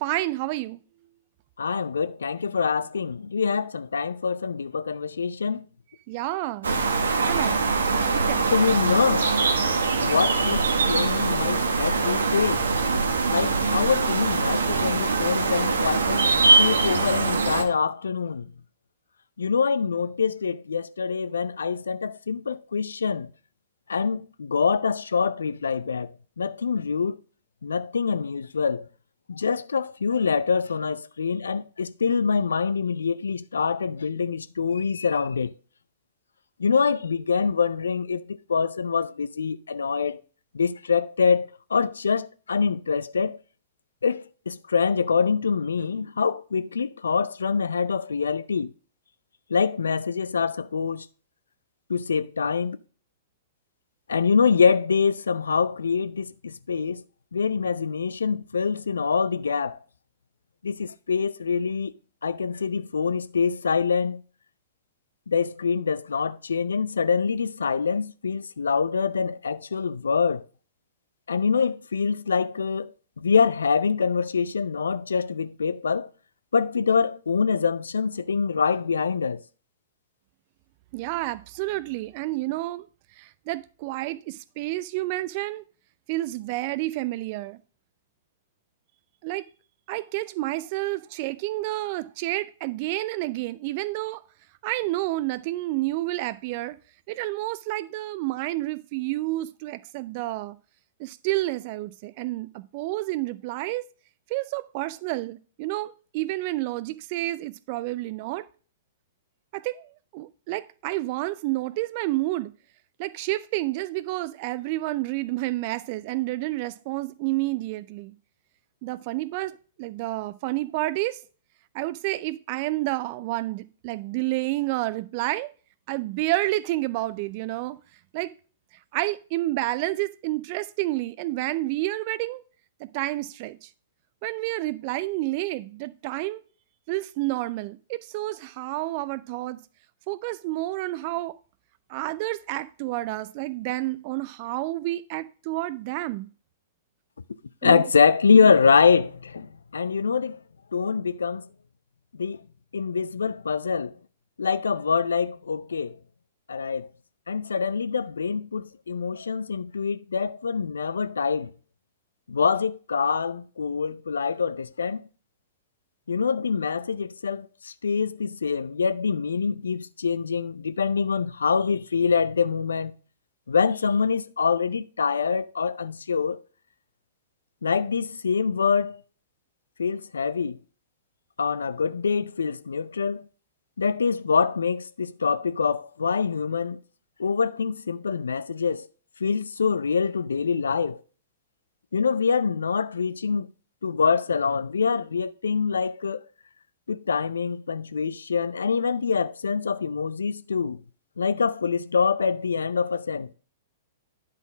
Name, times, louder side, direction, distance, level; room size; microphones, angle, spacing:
voice 1, 0.0-0.8 6.1-6.7 7.2-7.6 7.9-8.5 80.9-82.9 83.2-85.6 86.1-87.6 89.2-89.4 89.9-94.2 94.6-96.8 97.1-100.6 101.0-103.8 104.3-108.5 109.5-112.5 113.0-118.1 118.8-121.2 121.7-125.5 125.9-127.8 128.1-128.3 128.9-132.4 132.8-133.7 134.2-136.4 136.9-139.6 140.1-141.3 141.9-146.3 147.6-147.8, right 18 dB, 45° right, 0.5 m, -29 dB
voice 2, 1.6-5.7 8.5-9.3 10.0-12.7 13.3-16.3 16.6-18.5 19.4-23.3 23.9-27.2 27.6-28.9 29.3-35.5 36.6-40.2 40.5-43.4 44.0-48.7 49.5-51.1 51.9-52.8 54.1-57.0 57.3-59.8 60.6-62.0 62.2-64.2 65.3-70.5 71.3-76.1 76.5-79.4 147.6-150.4 150.7-151.5 152.1-152.4 152.7-154.0 154.4-156.0 156.5-156.9 157.3-161.5 162.3-165.1 166.1-172.9 173.5-176.4 177.6-179.0 179.8-180.6 181.4-183.3 183.8-186.8 187.2-188.9 189.2-191.0 191.9-193.5 193.8-196.2 196.9-200.8 201.2-203.3, left 5 dB, 75° left, 0.4 m, -25 dB
sound 1, 6.6-17.6, right 4 dB, 75° right, 0.9 m, -23 dB
9.9 x 4.1 x 5.1 m
figure-of-eight pair, 110°, 0 cm